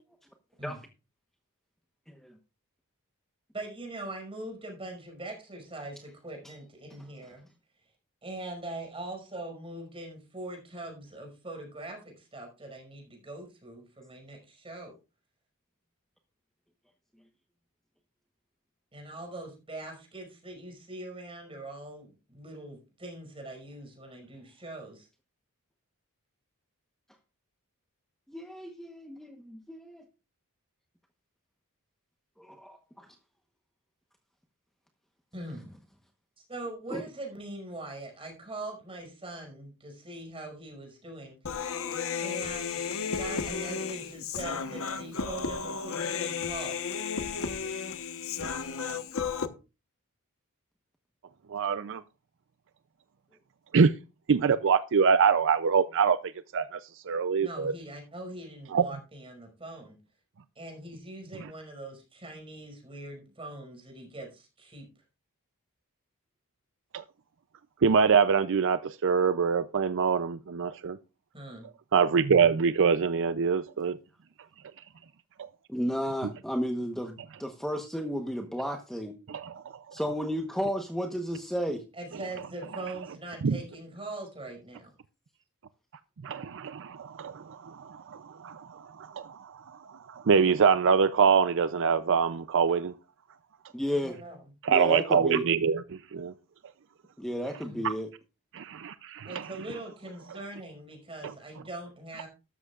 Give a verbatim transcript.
Dumpy. Yeah. But, you know, I moved a bunch of exercise equipment in here. And I also moved in four tubs of photographic stuff that I need to go through for my next show. And all those baskets that you see around are all little things that I use when I do shows. Yeah, yeah, yeah, yeah. Hmm. So what does it mean, Wyatt? I called my son to see how he was doing. Some are going, some are going. Well, I don't know. He might have blocked you. I, I don't. I would hope. I don't think it's that necessarily. No, but... he. I know he didn't block me on the phone, and he's using one of those Chinese weird phones that he gets cheap. He might have it on Do Not Disturb or airplane mode. I'm, I'm not sure. Hmm. I don't know if Rico, Rico has any ideas, but nah. I mean, the, the the first thing would be the block thing. So when you call us, what does it say? It says the phone's not taking calls right now. Maybe he's on another call and he doesn't have um, call waiting. Yeah. I don't yeah, like call waiting either. Yeah. Yeah, that could be it. It's a little concerning because I don't have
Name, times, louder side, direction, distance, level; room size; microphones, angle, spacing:
voice 1, 2.1-2.4 6.4-6.5 28.3-30.0 32.4-32.8 36.9-37.0 75.7-79.1 79.9-81.8 93.7-94.2 94.7-95.4 97.2-98.1, equal, ahead, 1.1 m, -33 dB
voice 2, 3.5-7.5 8.2-14.9 18.9-25.1 35.3-35.7 36.4-41.6 42.2-47.0 57.4-60.0 60.6-64.9 71.3-71.7 81.9-84.9 93.8-94.4 97.6-97.9 99.2-102.3, right 2 dB, 25° right, 5.4 m, -42 dB
Human voice, 41.4-49.5, left 6 dB, 65° left, 1.1 m, -33 dB
voice 3, 51.5-52.0 53.7-53.9 54.3-57.7 58.7-58.8 66.9-67.0 67.8-71.0 71.9-74.0 75.4-75.5 79.3-79.9 83.4-83.6 86.2-89.8 90.1-92.9 94.6-96.3 97.8-97.9 98.5-99.5, right 6 dB, 60° right, 0.5 m, -25 dB
13.0 x 13.0 x 2.4 m
head